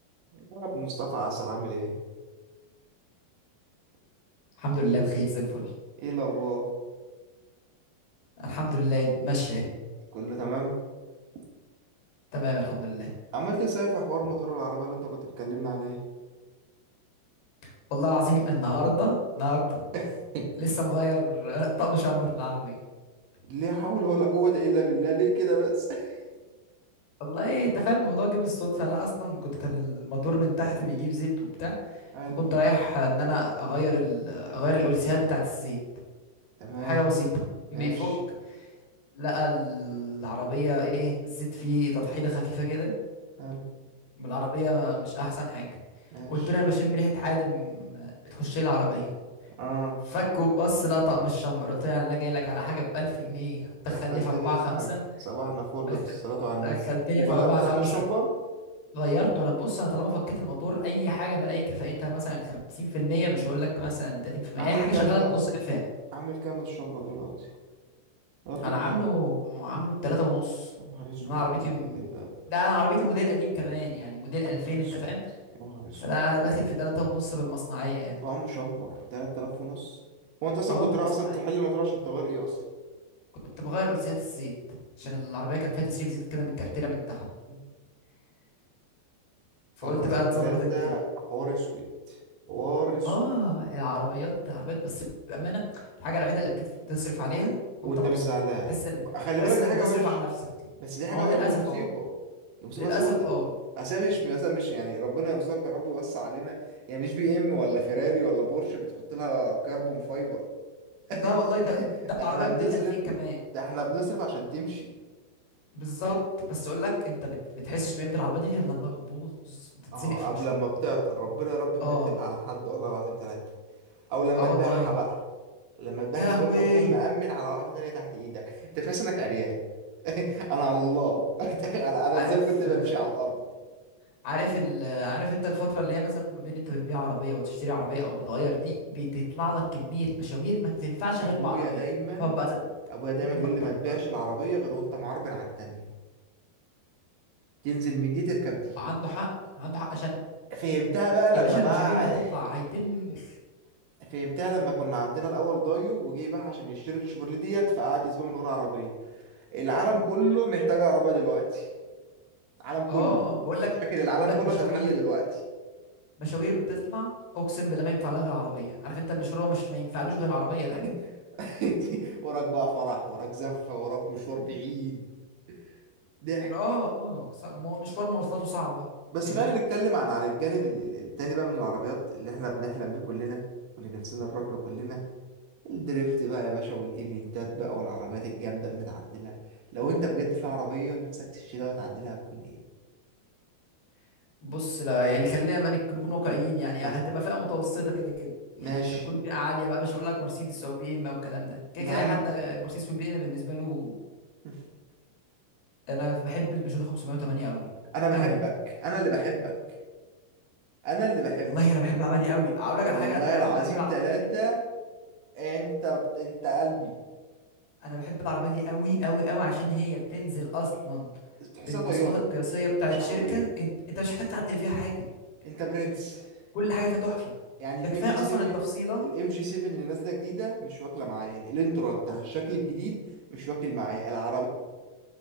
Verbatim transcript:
يا ابو مصطفى عسل، عامل ايه؟ الحمد لله بخير زي الفل. ايه الاخبار؟ الحمد لله ماشية. كله تمام. تمام الحمد لله. عملت ايه صحيح في حوار موتور العربيه اللي انت كنت بتكلمنا عليه؟ والله العظيم النهاردة النهاردة لسه مغير طقم شمر العربية. لا حول ولا قوه الا بالله، ليه كده بس؟ والله انت فاهم الموضوع جه بالصدفة. انا اصلا كنت الموتور من تحت بيجيب زيت وبتاع، ايوه. فكنت رايح ان انا اغير ال... اغير الاوسيهات بتاعت الزيت. حاجة تمام. بسيطة ماشي. بيفك، لقى العربية ايه الزيت فيه تطحينة خفيفة كده، حلو. والعربية مش احسن حاجة. قلت له ماشي. انا بشم ريحة حاجة بتخش لي العربية. اه. فك وبص لا طقم الشمر، قلت له انا جاي لك على حاجه ب ألف جنيه دخلني في عملت ايه أربعة خمسة. طيب؟ صباحنا فل والصلاه على النبي. دخلتني في وغيرت أربعة طقم خمسة. الشمبر؟ غيرته. انا بص، انا طالما فكيت الموتور اي حاجه بلاقي كفايتها مثلا خمسين في المية، مش هقول لك مثلا تلاتين في المية، اي عامل حاجه شغاله كام؟ بنص كفايه. عامل كام الشمبر دلوقتي؟ انا غيرته كام؟ عامله عامله بتلاتة ونص. يا نهار انا اسود. عربيتي م- ده انا عربيتي موديل قديم كمان، يعني موديل يا نهار ألفين انت اسود. فاهم. يا نهار اسود. فانا داخل في تلاتة ونص بالمصنعيه يعني. طعم شمبر تلات آلاف ونص؟ هو انت اصلا اه كنت رايح اصلا بالمصنعيه. تحل الموتور عشان تغير ايه اصلا؟ كنت بغير زيت الزيت عشان العربيه كان فيها تسريب زيت كده من الكارتيره من تحت، فقلت بقى والله نظبط بجد الدنيا. حوار اسود، حوار اسود. اه العربيات عربيات بس بامانه الحاجه الوحيده اللي بتصرف عليها وانت وانت مش مبسوط. زعلان. تحس ان خلي بالك تحس دي انك حاجه بتصرف على وحشه، نفسك. بس دي ما حاجه هو برضه للاسف اه. مصيبه. دي مصيبه للاسف سودة. اه. عشان مش مثلا مش يعني ربنا يرزقك يا رب ويوسع علينا. يعني مش بي ام ولا فيراري ولا بورشه بتحط لها كربون فايبر. لا والله ده ده ده احنا العربيه موديل بنصرف، ألفين كمان. ده احنا بنصرف عشان تمشي. بالظبط، بس اقول لك انت بت- بتحسش بقيمه العربيه دي غير لما بتبوظ بتتزنق اه في قبل ما مشوار. بتعطل ربنا يا رب بتبقى اه. على حد والله العظيم ثلاثة. او اه لما تبيعها والله. بقى. لما يا تبيعها تبقى تكون لهوي. مأمن على واحدة تانية تحت ايدك، انت تحس انك عريان. انا على الله انا انا ازاي كنت عارف بمشي على الارض. عارف ال... عارف انت الفترة اللي هي مثلا ما بين انت بتبيع عربية وتشتري عربية او بتغير دي، بتطلع لك كمية مشاوير ما تنفعش غير ابويا بعربية. دايما فبقى ابويا دايما يقول لي ما تبيعش العربية غير وانت معرض على التانية، تنزل من دي تركب دي. عنده حق عنده حق عشان فهمتها يا بقى باشا لما المشاوير دي بقى. هتطلع هيتم. فهمتها لما كنا عندنا الاول دايو وجي بقى عشان يشتري الشغل ديت فقعد اسبوع من غير عربيه. العالم كله محتاج عربيه دلوقتي. العالم كله. اه بقول لك فاكر بقول العالم لك كله شغال مشاوير دلوقتي. مشاوير بتطلع. اقسم بالله ما ينفع لها غير عربية. عارف انت المشوار هو مش ما ينفعلوش غير عربية لكن. وراك بقى فرح، وراك زفه، وراك مشوار بعيد. ضحك. اه اه صعب. ما هو مشوار مواصلاته صعبة. بس خلينا نتكلم عن عن الجانب التاني بقى من العربيات اللي احنا بنحلم بيه كلنا واللي نفسنا نراكمه كلنا. الدريفت بقى يا باشا، والايفنتات بقى، والعربيات الجامدة اللي بتعدلها. لو انت بجد في عربية نفسك تشتريها وتعدلها هتكون ايه؟ بص لا يعني خلينا بقى نكون واقعيين، يعني هتبقى فئة متوسطة كده كده، يعني مش ماشي. هتكون فئة عالية بقى. مش هقول لك مرسيدس أو بي إم أو الكلام ده، كده كده أي حد معاك. مرسيدس وبي إم بالنسبة له. أنا بحب البيجو خمسمية وتمانية أوي انا أوي. بحبك، انا اللي بحبك، انا اللي والله أنا بحبك. بحب العماني أوي. أقول لك على حاجة، والله أنا بحب العظيم الع- ثلاثة. انت انت قلبي. أنا بحب العربية دي أوي أوي أوي عشان هي بتنزل أصلا تحسها بالمواصفات طيارة. القياسية بتاعت مش الشركة. عربية. أنت أنت مش محتاج تعدل فيها حاجة. انت برنس. كل حاجة فيها تحفة. يعني ده الام جي كفاية أصلا سبعة، التفصيلة. الام جي سبعة اللي نازله جديده مش واكله معايا، الانترا بتاع الشكل الجديد مش واكل معايا العربي.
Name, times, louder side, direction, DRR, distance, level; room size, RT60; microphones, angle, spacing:
voice 1, 0.3-2.0 6.0-6.7 10.1-10.8 13.3-16.0 19.9-20.5 23.5-26.2 32.1-32.4 36.6-37.1 37.7-38.2 43.4-43.7 46.1-46.5 49.6-50.0 53.9-54.9 55.2-56.8 57.2-58.3 64.6-65.4 66.1-67.5 68.5-69.0 70.8-72.3 74.5-74.9 75.6-76.0 78.2-80.0 80.4-82.6 87.5-87.6 89.8-91.0 91.3-92.2 92.5-93.1 97.8-100.2 100.8-102.1 102.6-103.1 103.8-106.6 106.9-110.5 111.1-111.3 111.7-111.8 112.2-113.0 113.5-114.9 119.9-123.4 124.1-125.1 125.8-129.6 130.0-133.4 141.2-142.4 142.9-145.8 147.6-148.8 150.5-152.4 154.1-158.9 159.5-161.7 162.6-163.2 163.8-165.2 170.7-171.0 171.4-175.0 175.5-175.6 176.2-176.6 179.1-183.4 183.8-185.0 185.7-189.3 189.7-192.5 196.8-197.0 198.6-199.1 201.8-202.2 204.5-204.6 207.9-209.5 210.8-211.6 212.8-214.6 215.4-216.9 221.5-222.2 222.8-223.4 225.4-226.3 227.6-228.6 229.0-233.0 233.3-234.5, right 3 dB, 75° right, -1 dB, 3.6 m, -29 dB
voice 2, 4.6-5.7 8.4-9.7 12.3-13.1 17.9-19.8 20.6-22.8 27.2-32.0 32.4-35.8 36.8-37.3 37.7-38.1 38.5-38.6 39.2-42.9 44.2-45.7 46.3-49.1 50.1-55.0 55.8-56.0 56.6-58.0 58.9-65.8 68.6-70.7 71.2-72.0 72.5-75.2 75.9-78.2 80.7-81.4 83.6-84.5 85.0-87.3 89.8-91.0 93.0-96.5 96.8-98.2 98.8-99.0 99.4-100.3 101.1-101.9 102.8-103.5 111.1-111.8 112.2-113.4 115.7-116.2 116.4-120.4 121.8-122.2 124.4-124.9 126.2-126.9 132.1-132.4 132.7-132.9 134.2-141.8 142.2-142.6 143.3-143.7 148.8-149.3 149.6-150.2 151.3-153.3 162.9-163.7 164.2-164.9 166.2-170.8 176.5-178.9 179.2-179.6 194.4-198.3 198.6-204.0 205.9-207.7 208.1-208.3 211.4-214.3 217.8-221.1 221.6-224.9 226.5-227.3 227.8-228.5 228.7-229.0, equal, 65° left, -2 dB, 3.5 m, -28 dB
8.6 x 3.9 x 6.0 m, 1.3 s
omnidirectional pair, 4.9 m